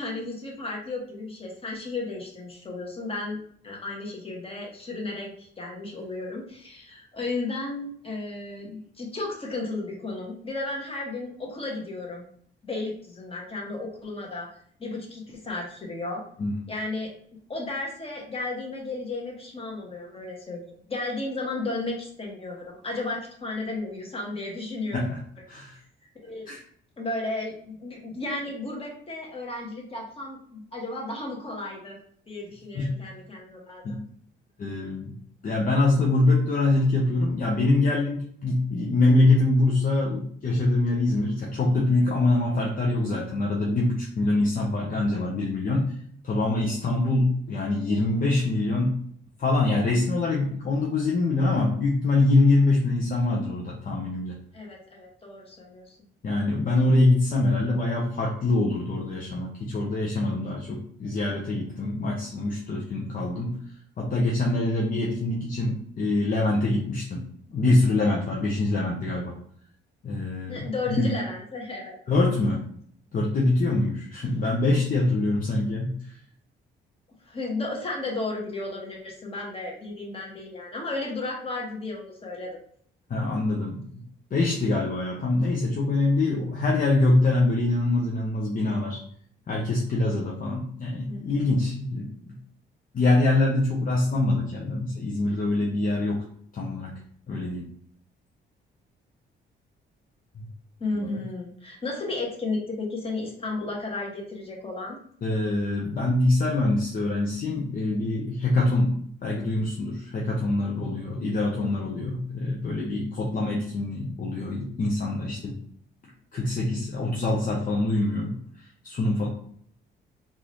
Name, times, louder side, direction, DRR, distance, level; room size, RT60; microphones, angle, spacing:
voice 1, 0.0-3.4 3.6-12.2 12.6-14.5 14.8-16.2 16.7-17.1 17.5-25.0 26.1-26.5 27.0-32.0 32.3-33.8 46.5-46.7 54.5-55.9 61.8-62.0 70.5-72.0 77.2-82.6 91.1-91.5 100.8-105.0 111.5-112.0, left 2 dB, 30° left, -1 dB, 1.4 m, -34 dB
voice 2, 34.6-35.1 35.4-46.0 46.2-49.0 49.4-54.3 56.2-63.5 64.0-67.3 67.5-69.4 70.0-71.1 72.1-72.6 73.1-76.2 83.1-84.0 84.3-89.0 89.5-92.3 92.9-96.2 96.5-96.9 97.3-97.7 100.4-100.5 100.9-101.2 105.2-115.6 116.3-118.3 118.6-119.3, left 2 dB, 45° left, -2 dB, 0.8 m, -24 dB
3.7 x 2.6 x 3.1 m, 0.62 s
cardioid pair, 90°, 20 cm